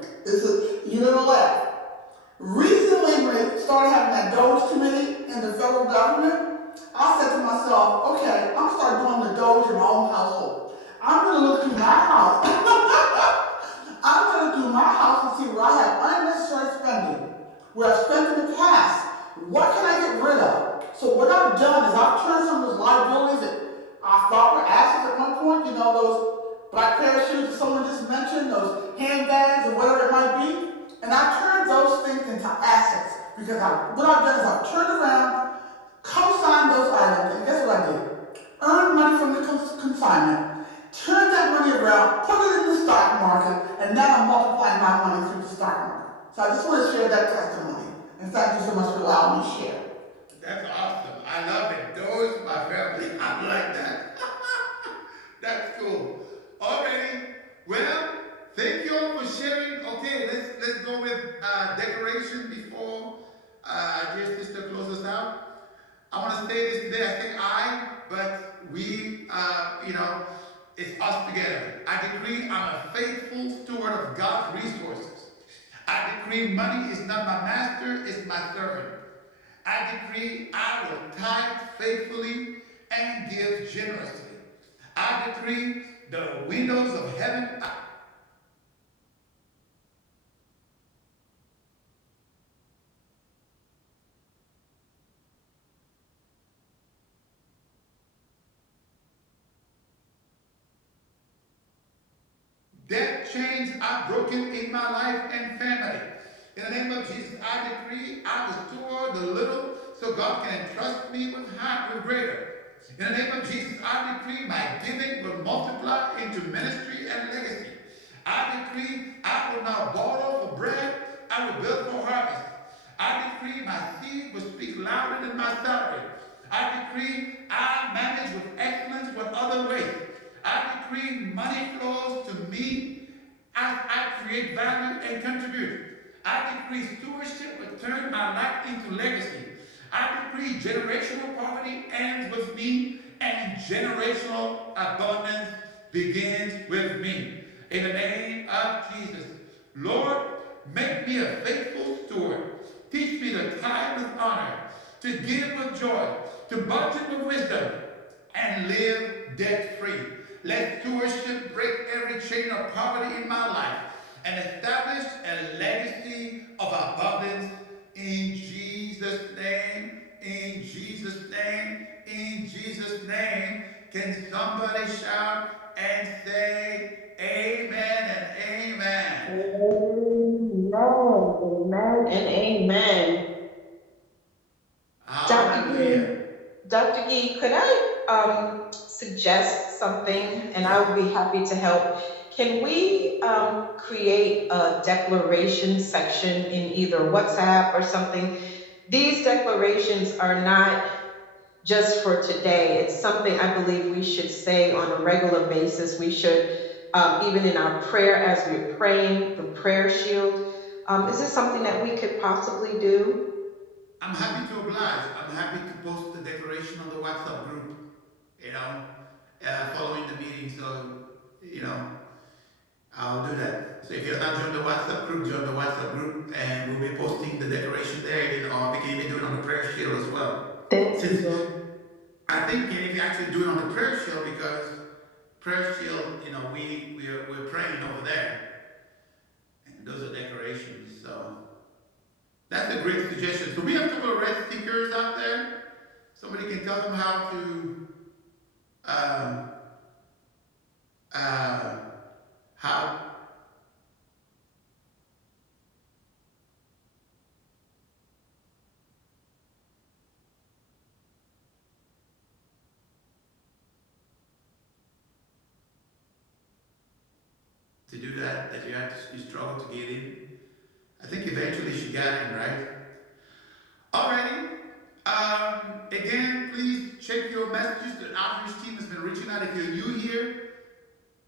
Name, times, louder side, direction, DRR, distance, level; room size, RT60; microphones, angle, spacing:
voice 1, 0.2-1.6 2.4-6.4 6.9-10.5 10.8-13.3 13.6-17.2 17.7-19.0 19.4-20.6 20.9-23.5 24.0-26.2 26.7-28.7 29.0-30.6 31.0-33.0 33.4-35.3 36.0-38.0 38.6-40.4 40.9-46.0 46.4-47.9 48.2-49.8, equal, 30° right, -7 dB, 0.9 m, -20 dB
voice 2, 11.5-11.9 50.3-57.2 57.7-58.1 58.5-63.1 63.6-65.3 66.1-68.3 68.6-70.5 70.8-78.9 79.4-82.4 82.9-84.4 84.8-85.7 86.1-87.5 102.9-112.4 112.8-120.9 121.3-122.4 122.7-126.0 126.5-129.9 130.4-132.9 133.5-135.7 136.2-145.5 145.9-147.3 147.5-149.3 149.7-150.2 150.6-157.7 158.3-166.3 166.6-167.6 167.9-169.9 170.2-171.8 172.1-175.4 175.8-176.9 177.2-179.3 185.0-186.1 190.1-190.2 190.6-190.8 214.0-217.7 218.4-218.8 219.4-221.0 221.4-221.9 222.9-230.4 231.0-231.4 232.3-234.8 235.4-238.4 239.8-241.3 242.5-245.4 246.2-247.7 248.8-249.4 251.1-251.8 252.6-252.9 267.9-270.1 271.0-272.6 273.3-273.6 273.9-274.5 275.1-280.3, right 2 dB, 90° right, -3 dB, 0.5 m, -29 dB
voice 3, 179.3-183.2 185.3-186.1 186.7-188.5 189.0-201.0 201.6-213.2 230.7-231.5, equal, 10° left, -1 dB, 0.3 m, -23 dB
2.7 x 2.4 x 2.7 m, 1.4 s
head